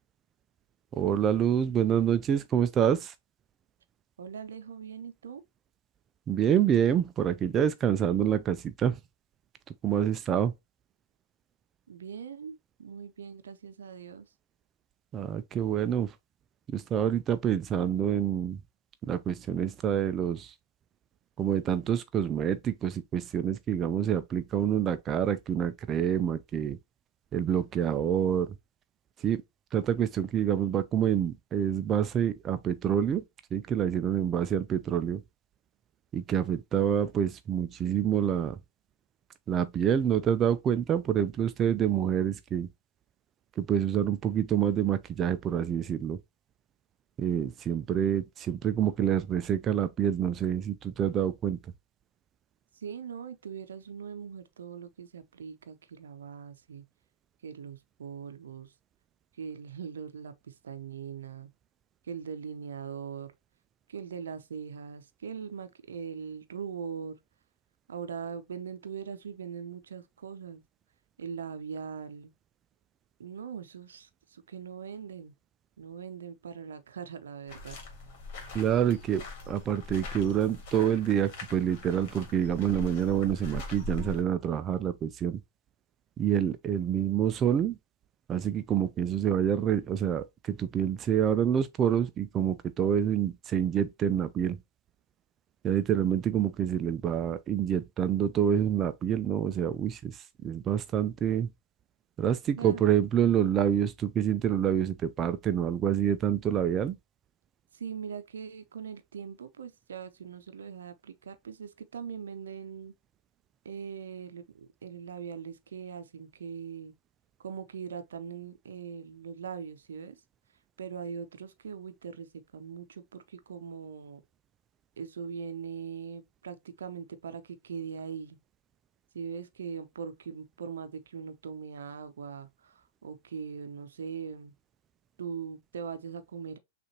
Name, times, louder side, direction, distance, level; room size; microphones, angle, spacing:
voice 1, 1.0-3.1 6.3-9.0 9.8-10.5 15.1-16.1 16.7-18.6 19.1-20.5 21.4-26.8 27.3-28.5 29.2-29.4 29.7-33.2 33.5-35.2 36.1-38.6 39.5-42.7 43.6-46.2 47.2-51.6 78.5-85.4 86.2-87.8 88.3-94.6 95.6-101.5 102.2-107.0, right 9 dB, 25° right, 0.3 m, -27 dB
voice 2, 4.2-5.4 11.9-14.3 52.7-56.9 57.4-58.7 59.3-61.5 62.0-63.3 63.9-67.2 67.9-70.6 71.2-72.3 73.2-75.4 75.8-77.8 102.6-102.9 107.7-112.9 113.6-116.9 117.4-120.2 120.8-124.2 125.0-128.4 129.1-134.6 135.2-136.6, right 6 dB, 70° right, 0.6 m, -41 dB
sound 1, 77.5-84.2, left 3 dB, 45° left, 1.7 m, -42 dB
6.4 x 2.5 x 2.9 m
figure-of-eight pair, 100°, 0 cm